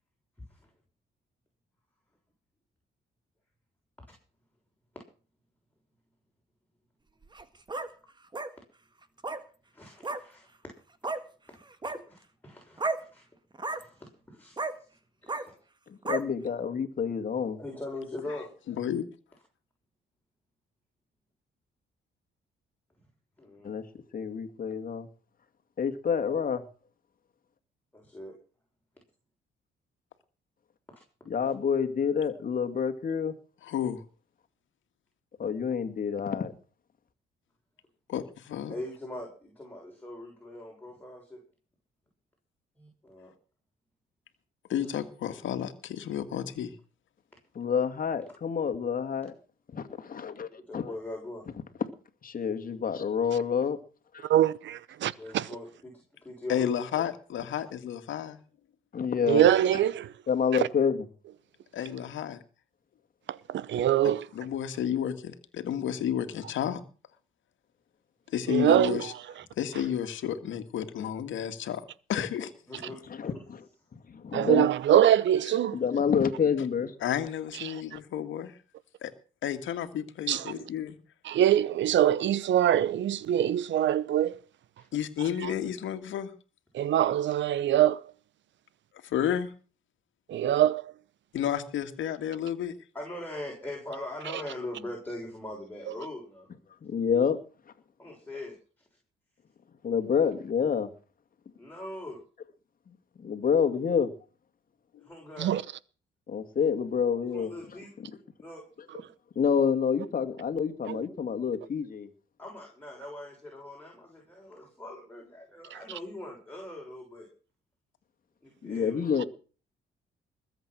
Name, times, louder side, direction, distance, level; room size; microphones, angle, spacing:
sound 1, 7.2-7.9 8.3-8.5 9.2-9.4 10.0-10.2 11.0-11.2 11.7-12.0 12.8-13.0 13.5-13.8 14.6-14.8 15.3-15.5 16.1-16.2, right 3 dB, 20° right, 1.6 m, -32 dB
voice 1, 9.7-10.7 11.5-11.6 12.1-12.8 13.1-13.2 13.8-14.6 15.2-15.6 17.6-18.5 23.4-23.7 27.9-28.3 35.4-35.5 38.7-41.4 42.8-43.3 50.6-51.4 55.2-55.9 56.2-56.7 56.9-57.0 72.7-73.4 92.9-96.5 98.0-98.6 101.6-102.2 105.0-105.6 107.3-107.9 108.4-108.6 112.4-117.3 118.4-119.0, left 1 dB, 10° left, 6.7 m, -41 dB
voice 2, 16.1-17.6 23.6-23.8 24.1-25.1 25.8-26.6 31.3-33.3 35.4-36.5 47.5-49.3 49.7-50.5 50.7-51.0 52.2-53.8 54.1-54.3 58.9-59.4 59.7-59.8 60.3-61.0 73.1-73.6 73.9-74.7 75.7-76.9 96.8-97.4 99.8-100.9 103.2-104.1 106.3-107.5 109.4-112.1 118.6-119.3, left 7 dB, 45° left, 2.3 m, -28 dB
voice 3, 18.7-19.0 33.6-34.0 38.1-38.7 44.7-46.8 56.5-58.4 61.7-62.4 64.0-66.8 68.3-69.1 69.6-71.8 72.1-72.5 77.0-78.6 79.0-79.1 79.4-81.0 84.9-86.3 89.0-89.5 91.3-92.7, left 9 dB, 75° left, 2.1 m, -31 dB
voice 4, 54.2-55.5 59.3-60.1 63.3-64.2 68.5-69.1 74.3-75.8 77.6-78.0 80.3-80.6 81.2-84.4 85.4-85.5 86.7-88.0 90.3-90.9 94.3-94.4 105.4-105.6 110.9-111.0 115.7-115.8, right 11 dB, 70° right, 0.8 m, -24 dB
21.0 x 8.2 x 6.2 m
cardioid pair, 90°, 20 cm